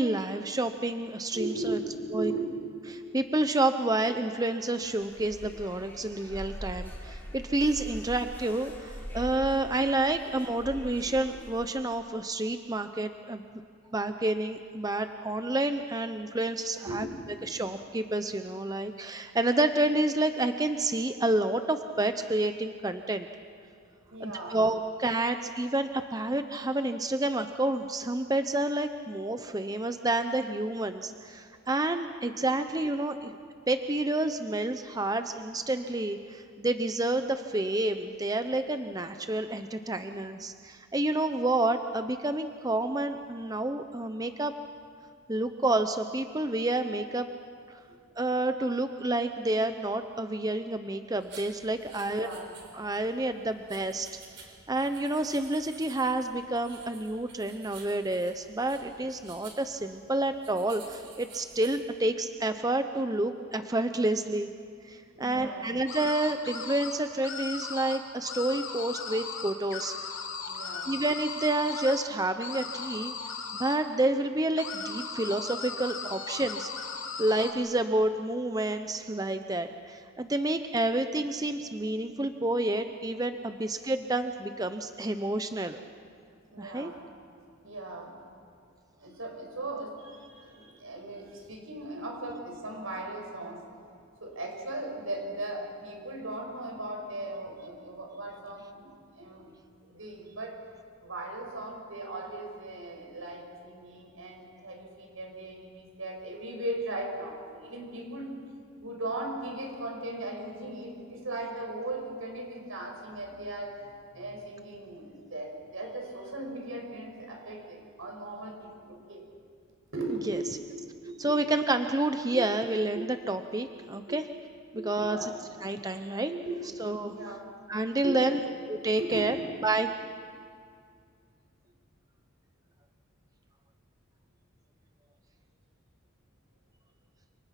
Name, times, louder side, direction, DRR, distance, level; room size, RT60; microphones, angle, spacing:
voice 1, 0.0-1.8 2.1-2.3 2.9-13.6 13.9-17.1 17.5-23.3 24.2-33.4 33.7-44.5 45.3-47.3 48.2-52.3 52.7-54.1 54.7-64.5 64.8-69.9 70.9-73.1 73.5-76.7 77.2-85.8 86.6-86.9 120.3-120.4 121.2-124.2 124.8-125.2 125.6-126.3 126.8-127.1 127.7-128.4 128.8-129.4 129.6-129.9, right 2 dB, 15° right, 8 dB, 0.7 m, -29 dB
voice 2, 1.3-2.5 16.8-17.3 24.1-24.6 47.9-48.0 52.0-52.5 65.1-65.8 70.5-70.9 86.5-87.1 87.4-88.1 89.0-93.6 94.2-99.5 99.8-100.6 101.0-108.4 108.8-119.3 119.9-120.5 121.0-121.3 122.3-122.4 122.9-123.0 124.1-124.2 124.7-125.4 126.3-126.6 127.0-127.4 128.0-128.5 129.0-129.3, right 2 dB, 80° right, 1 dB, 6.4 m, -38 dB
sound 1, 4.6-11.8, equal, 10° left, 3.3 m, -43 dB
sound 2, 51.2-61.8, right 5 dB, 55° right, 4.9 m, -52 dB
sound 3, 65.9-66.9 67.2-68.0 68.2-72.0 72.4-73.8 74.6-77.5, left 5 dB, 70° left, 3.3 m, -37 dB
29.5 x 28.0 x 5.9 m, 2.2 s
head